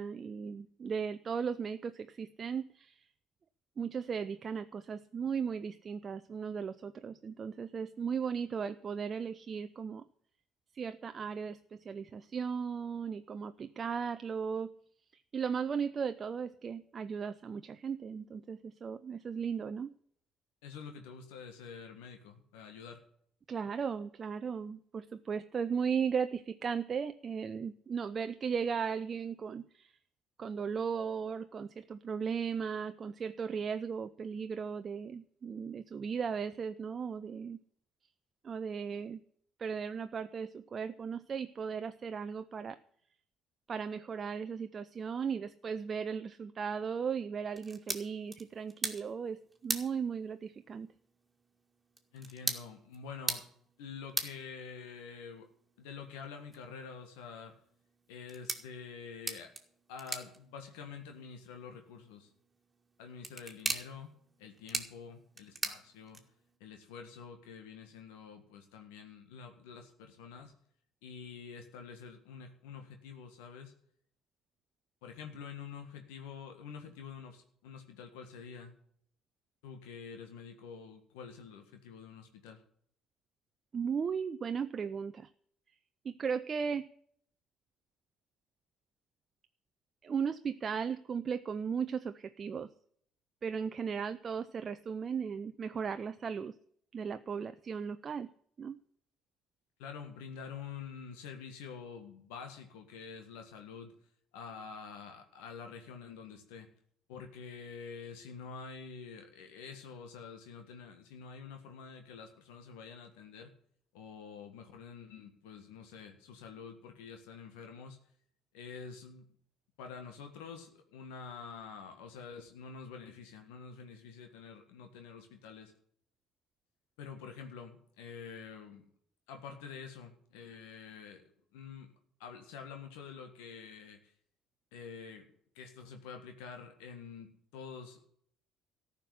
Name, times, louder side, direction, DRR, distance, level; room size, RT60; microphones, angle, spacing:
voice 1, 0.0-3.0 3.8-10.0 10.7-14.7 15.3-19.9 23.5-29.9 30.4-37.6 38.4-39.2 39.6-42.8 43.7-50.9 83.7-85.3 86.0-86.9 90.0-92.7 93.4-96.5 96.9-98.3 98.6-98.8, right 6 dB, 40° right, 10 dB, 0.6 m, -36 dB
voice 2, 20.6-23.0 52.1-53.5 53.8-55.5 55.8-57.6 58.1-59.5 59.9-62.3 63.0-66.2 66.6-70.5 71.0-73.7 75.0-78.8 79.6-82.6 99.8-104.0 104.3-106.7 107.1-113.5 113.9-118.0 118.5-119.3 119.8-125.7 127.0-128.8 129.3-131.2 131.5-131.9 132.2-134.1 134.7-135.3 135.5-138.1, left 6 dB, 75° left, 5 dB, 1.6 m, -47 dB
sound 1, 47.5-66.6, right 3 dB, 20° right, 2.2 m, -43 dB
14.0 x 6.0 x 9.7 m, 0.64 s
hypercardioid pair, 55°, 0 cm